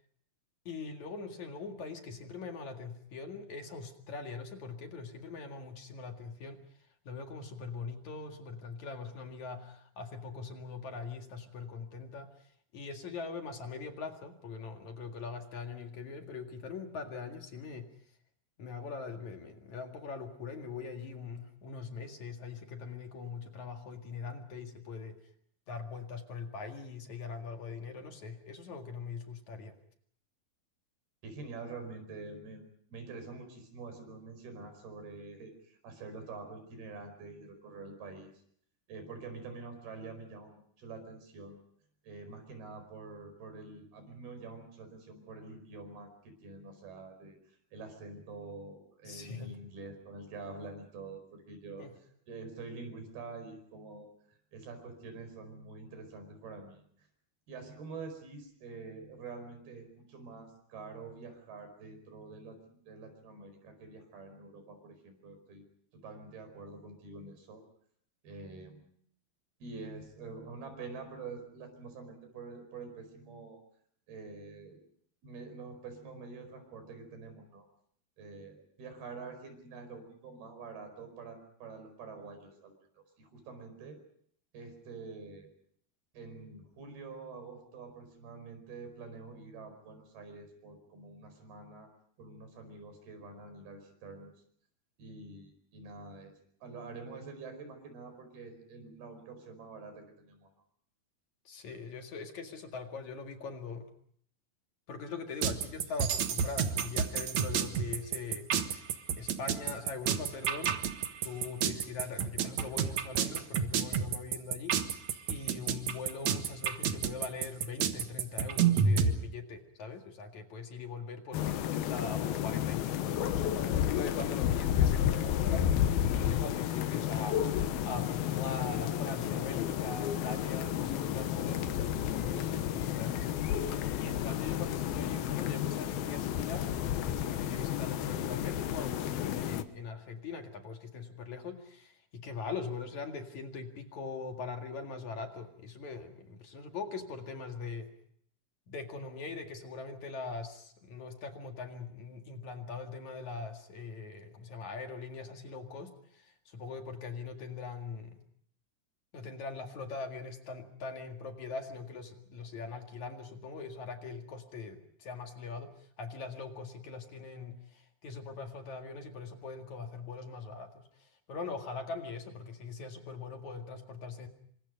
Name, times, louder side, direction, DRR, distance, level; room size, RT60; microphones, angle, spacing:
voice 1, 0.7-6.6 7.0-12.3 12.7-17.9 18.6-25.2 25.7-29.8 49.0-49.5 51.8-51.9 101.4-103.9 104.9-111.0 111.2-114.8 115.3-133.3 134.0-147.9 148.7-158.2 159.1-174.3, left 4 dB, 55° left, 5 dB, 3.1 m, -42 dB
voice 2, 31.2-38.4 38.9-41.6 42.0-51.9 52.3-54.1 54.5-57.1 57.5-65.6 65.9-67.6 68.2-68.8 69.6-73.6 74.1-74.8 75.2-77.7 78.2-84.0 84.5-85.5 86.1-91.9 92.2-94.3 95.0-96.3 96.6-100.5 121.4-121.8, right 3 dB, 80° right, 8 dB, 6.8 m, -46 dB
sound 1, 105.4-119.1, right 7 dB, 55° right, 2.4 m, -30 dB
sound 2, 121.3-139.6, left 11 dB, 80° left, 3.0 m, -31 dB
28.0 x 25.0 x 5.3 m, 0.64 s
omnidirectional pair, 4.4 m